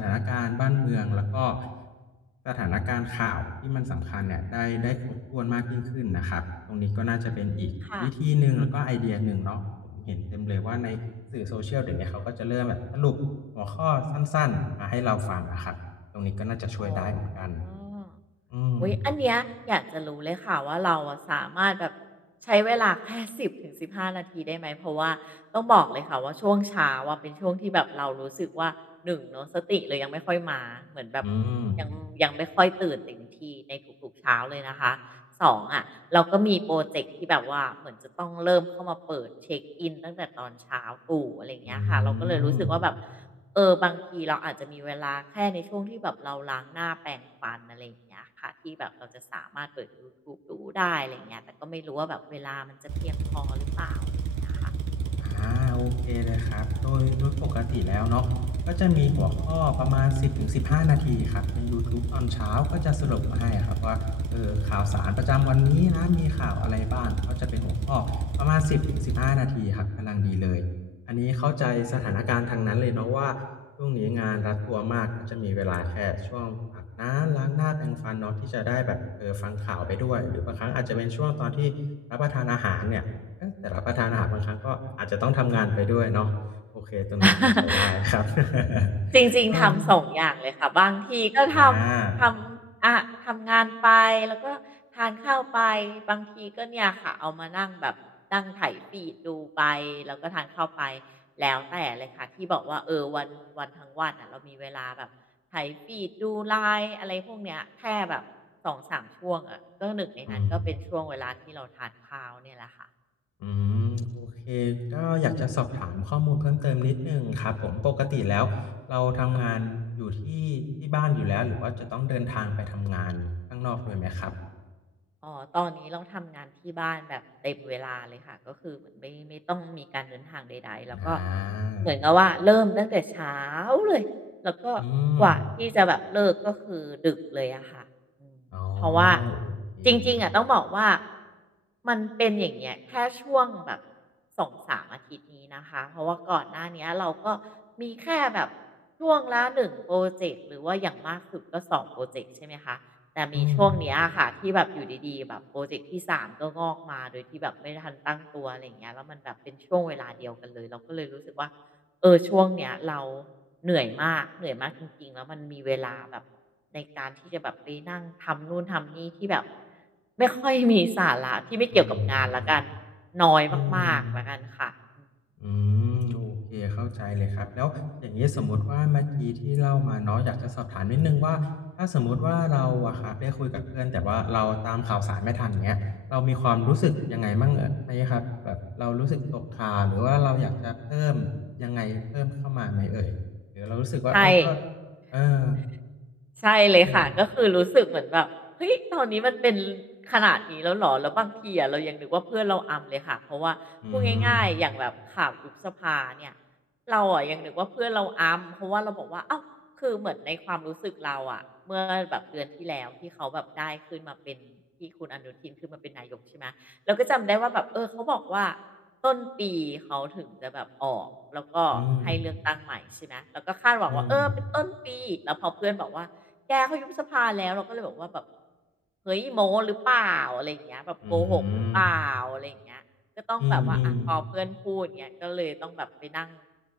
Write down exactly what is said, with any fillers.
สถานการณ์บ้านเมืองแล้วก็สถานการณ์ข่าวที่มันสำคัญเนี่ยได้ได้ครบถ้วนมากยิ่งขึ้นนะครับตรงนี้ก็น่าจะเป็นอีกค่ะวิธีหนึ่งแล้วก็ไอเดียหนึ่งเนาะผมเห็นเต็มเลยว่าในสื่อ Social เดี๋ยวนี้เขาก็จะเริ่มแบบสรุปหัวข้อสั้นๆมาให้เราฟังอะครับตรงนี้ก็น่าจะช่วยอ๋อได้เหมือนกันอืมอุ๊ยอันเนี้ยอยากจะรู้เลยค่ะว่าเราอะสามารถแบบใช้เวลาแค่สิบถึงสิบห้านาทีได้ไหมเพราะว่าต้องบอกเลยค่ะว่าช่วงเช้าอะเป็นช่วงที่แบบเรารู้สึกว่าหนึ่งเนาะสติเรายังไม่ค่อยมาเหมือนแบบอืมยังยังไม่ค่อยตื่นเต็มที่ในทุกๆเช้าเลยนะคะสองอะเราก็มีพรอเจกต์ที่แบบว่าเหมือนจะต้องเริ่มเข้ามาเปิดเช็กอินตั้งแต่ตอนเช้าตรู่อะไรอย่างเงี้ยค่ะเราก็เลยรู้สึกว่าแบบ เออบางทีเราอาจจะมีเวลาแค่ในช่วงที่แบบเราล้างหน้าแปรงฟันอะไรอย่างเงี้ยค่ะที่แบบเราจะสามารถเปิดยูทูบดูได้อะไรอย่างเงี้ยแต่ก็ไม่รู้ว่าแบบเวลามันจะเพียงพอหรือเปล่าอะไรอย่างเงี้ยค่ะอาโอเคเลยครับโดยโดยปกติแล้วเนาะก็จะมีหัวข้อประมาณสิบถึงสิบห้านาทีครับในยูทูบตอนเช้าก็จะสรุปมาให้อะครับว่าเอ่อข่าวสารประจำวันนี้นะมีข่าวอะไรบ้างก็จะเป็นหัวข้อประมาณสิบถึงสิบห้านาทีครับกำลังดีเลย อันนี้เข้าใจสถานการณ์ทางนั้นเลยเนาะว่าช่วงนี้งานรัดตัวมากก็จะมีเวลาแค่ช่วงอาบน้ำล้างหน้าแปรงฟันเนาะที่จะได้แบบเออฟังข่าวไปด้วยหรือบางครั้งอาจจะเป็นช่วงตอนที่รับประทานอาหารเนี่ยเอ๊ะแต่รับประทานอาหารบางครั้งก็อาจจะต้องทำงานไปด้วยเนาะโอเคตรงนี้เข้าใจได้ครับ จริง เออๆทำสองอย่างเลยค่ะบางทีก็ทำทอาำอะทำงานไปแล้วก็ทานข้าวไปบางทีก็เนี่ยค่ะเอามานั่งแบบนั่งไถฟีดดูไปแล้วก็ทานข้าวไปแล้วแต่เลยค่ะที่บอกว่าเออวันวันทั้งวันอะเรามีเวลาแบบไถฟีดดู ไลน์ อะไรพวกเนี้ยแค่แบบสองถึงสามช่วงอะก็หนึ่งในอืนั้นก็เป็นม ช่วงเวลาที่เราทานข้าวเนี่ยแหละค่ะ อืมโอเคก็อยากจะสอบถามข้อมูลเพิ่มเติมนิดหนึ่งครับผมปกติแล้วเราทำงานอยู่ที่ที่บ้านอยู่แล้วหรือว่าจะต้องเดินทางไปทำงานข้างนอกด้วยไหมครับอ๋อตอนนี้เราทำงานที่บ้านแบบเต็มเวลาเลยค่ะก็คือเหมือนไม่ไม่ต้องมีการเดินทางใดๆแล้วก็อาเหมือนกับว่าเริ่มตั้งแต่เช้าเลยแล้วก็อืมกว่าที่จะแบบเลิกก็คือดึกเลยอะค่ะอืมอ๋อเพราะว่าโอเคจริงๆอะต้องบอกว่ามันเป็นอย่างเงี้ยแค่ช่วงแบบสองถึงสามอาทิตย์นี้นะคะเพราะว่าก่อนหน้าเนี้ยเราก็มีแค่แบบช่วงละหนึ่งพรอเจกต์หรือว่าอย่างมากสุดก็สองพรอเจกต์ใช่ไหมคะ แต่มีอืมช่วงเนี้ยอะค่ะที่แบบอยู่ดีๆแบบพรอเจกต์ที่สามก็งอกมาโดยที่แบบไม่ทันตั้งตัวอะไรอย่างเงี้ยแล้วมันแบบเป็นช่วงเวลาเดียวกันเลยเราก็เลยรู้สึกว่าเออช่วงเนี้ยเราเหนื่อยมากเหนื่อยมากจริงๆแล้วมันมีเวลาแบบในการที่จะแบบไปนั่งทำนู่นทำนี่ที่แบบไม่ค่อยมีสาระที่ไม่อืเกี่ยวกับงานแล้วกันมน้อยอืมากๆแล้วกันค่ะ อืมโอเคเข้าใจเลยครับแล้วอย่างงี้สมมุติว่าเมื่อกี้ที่เล่ามาเนาะอยากจะสอบถามนิดหนึ่งว่าถ้าสมมุติว่าเราอะครับได้คุยกับเพื่อนแต่ว่าเราตามข่าวสารไม่ทันอย่างเงี้ยเรามีความรู้สึกยังไงมั่งเอ่อไหมครับแบบเรารู้สึกตกข่าวหรือว่าเราอยากจะเพิ่มยังไงเพิ่มเข้ามาไหมเอ่ยหรือเรารู้สึกว่าใช่ เออก็เออใช่เลยค่ะก็คือรู้สึกเหมือนแบบเฮ้ยตอนนี้มันเป็นขนาดนี้แล้วเหรอแล้วบางทีอะเรายังนึกว่าเพื่อนเราอำเลยค่ะเพราะว่าอืพูดมง่ายๆอย่างแบบข่าวยุบสภาเนี่ยเราอะยังนึกว่าเพื่อนเราอำเพราะว่าเราบอกว่าอ้าวคือเหมือนในความรู้สึกเราอะเมื่อแบบเดือนที่แล้วที่เขาแบบได้ขึ้นมาเป็นที่คุณอนุทินขึ้นมาเป็นนายกใช่ไหมเราก็จำได้ว่าแบบเออเขาบอกว่า ต้นปีเขาถึงจะแบบออกแล้วก็อืมให้เลือกตั้งใหม่ใช่ไหมแล้วก็คาดหวังอืมว่าเออเป็นต้นปีแล้วพอเพื่อนบอกว่าแกเขายุบสภาแล้วเราก็เลยบอกว่าแบบเฮ้ยโม้หรือเปล่าอะไรอย่างเงี้ยแบบอืโกหกหรือเปมล่าอะไรอย่างเงี้ยก็ต้องอืแบบว่าอะมๆพอเพื่อนพูดอย่างเงี้ยก็เลยต้องแบบไปนั่ง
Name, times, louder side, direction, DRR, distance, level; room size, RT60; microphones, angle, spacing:
voice 1, 0.0-1.6 2.4-7.7 8.0-9.6 9.9-11.0 11.3-13.2 13.5-15.8 16.1-17.6 18.5-19.0 31.2-31.8 41.7-42.7 55.2-58.3 58.7-64.0 64.3-70.6 71.1-73.4 73.8-81.7 82.1-83.0 83.4-86.3 86.7-87.3 87.6-89.2 89.5-89.7 91.5-92.1 110.3-110.7 113.4-124.3 130.9-131.9 134.8-135.3 138.5-139.5 139.8-139.9 153.3-153.7 171.7-172.0 172.3-172.6 173.5-174.1 175.4-181.5 181.8-185.8 186.1-191.3 191.6-193.1 193.6-194.6 195.1-195.6 196.8-197.0 203.8-204.4 221.7-222.2 223.9-224.3 231.0-231.9 233.4-234.2, left 8 dB, 85° left, 6 dB, 2.5 m, -26 dB
voice 2, 7.5-8.1 16.8-17.2 17.6-18.1 18.8-21.9 22.5-28.7 29.0-31.2 31.8-33.8 34.2-35.0 35.4-35.8 36.1-42.9 43.6-48.9 49.3-52.7 53.0-54.0 54.6-54.7 87.2-87.9 89.1-91.9 92.2-94.6 94.9-97.9 98.3-101.0 101.4-103.3 103.6-105.1 105.5-108.2 108.6-112.7 125.2-128.4 128.6-131.2 131.8-134.0 134.4-134.8 135.2-137.8 138.8-139.2 139.8-141.0 141.8-143.8 144.4-144.8 145.3-147.4 147.8-148.5 149.0-152.8 153.2-161.5 162.0-163.2 163.6-166.1 166.7-169.4 170.2-172.7 173.1-174.7 194.1-194.5 196.4-198.3 198.6-199.8 200.1-203.6 203.9-205.4 205.6-206.3 206.9-209.4 209.8-211.4 211.7-212.9 213.2-214.4 214.8-215.5 215.8-216.1 216.4-218.6 219.0-222.8 223.1-226.1 226.5-228.1 229.1-232.8 233.3-233.8 234.1-235.9 236.1-236.3, equal, 5° right, 11 dB, 1.8 m, -27 dB
sound 1, 52.9-69.4, right 4 dB, 90° right, 1.9 m, -29 dB
29.0 x 20.5 x 9.9 m, 1.2 s
cardioid pair, 90°, 30 cm